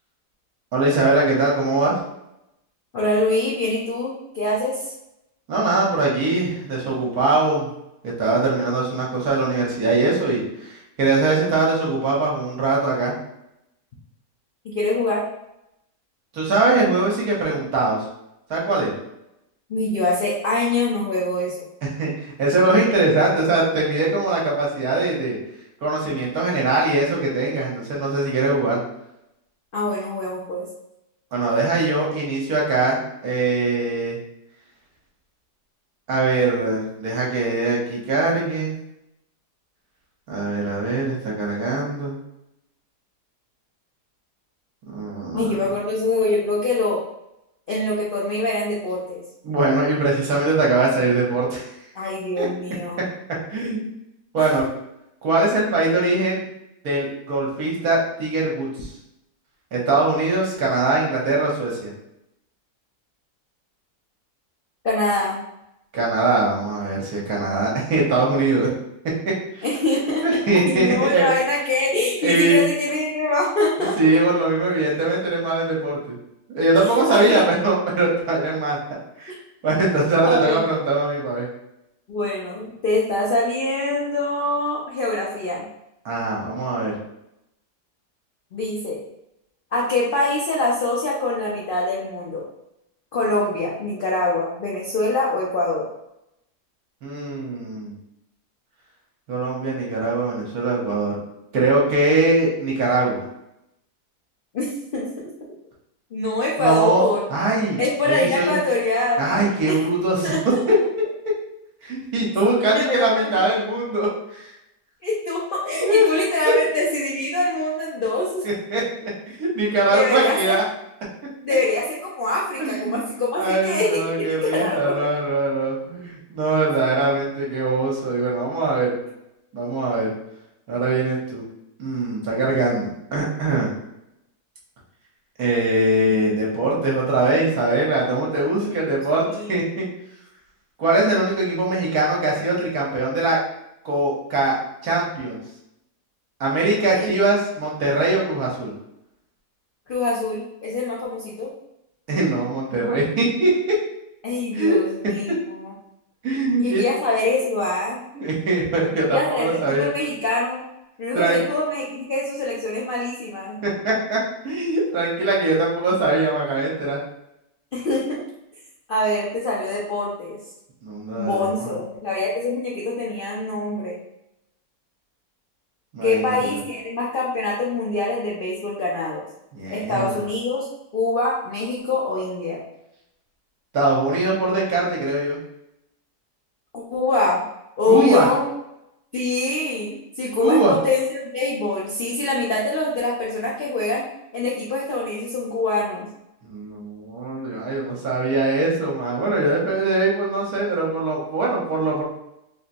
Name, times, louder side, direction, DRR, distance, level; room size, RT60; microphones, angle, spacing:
voice 1, 0.7-2.0 5.5-7.7 8.0-13.1 16.3-18.0 18.5-18.9 22.0-25.4 25.8-28.8 31.3-34.2 36.1-38.7 40.3-42.2 44.9-45.7 49.4-51.7 52.4-52.5 53.5-53.9 54.3-54.6 55.2-56.4 56.8-58.9 59.7-61.9 65.9-68.7 69.3-69.6 70.2-71.3 72.2-72.6 74.0-76.2 76.5-78.8 79.2-79.3 79.6-81.5 86.0-86.9 97.0-97.9 99.3-101.2 101.5-103.3 106.6-107.0 107.3-107.8 108.1-108.6 109.2-110.3 110.7-110.8 111.8-114.5 115.8-116.1 116.4-116.5 118.4-120.6 122.6-123.1 123.3-129.0 129.5-130.1 130.7-131.4 131.8-133.7 135.4-139.9 140.8-143.4 143.8-144.6 144.8-145.4 146.4-148.7 152.1-153.8 154.5-154.8 156.2-156.8 158.1-159.9 161.1-161.4 163.6-164.2 164.4-167.0 170.8-171.7 175.9-176.5 179.5-180.1 183.7-185.4 187.9-188.3 190.4-190.7 196.5-202.0, right 2 dB, 65° right, -3 dB, 1.4 m, -21 dB
voice 2, 2.9-4.9 14.6-15.2 19.7-21.6 29.7-30.7 45.3-47.0 47.7-49.2 51.9-53.1 54.4-54.5 64.8-65.4 69.6-70.4 70.7-74.2 76.7-76.8 77.1-77.4 80.2-80.6 82.1-85.6 88.5-89.0 89.7-92.4 93.1-95.8 104.5-105.1 106.1-107.2 107.8-109.2 109.6-109.8 110.2-110.6 112.6-113.3 115.0-118.4 119.9-120.6 121.4-125.0 138.6-139.0 139.3-139.6 146.9-147.1 149.9-151.5 154.2-155.7 156.6-158.0 158.9-160.6 161.0-163.6 167.7-168.2 168.9-170.4 171.2-174.0 176.0-179.2 179.7-180.7 180.9-182.6 186.7-187.4 187.8-188.5 189.1-194.0 194.3-196.1, left 2 dB, 70° left, -4 dB, 0.5 m, -24 dB
3.7 x 2.8 x 2.5 m, 0.83 s
omnidirectional pair, 1.8 m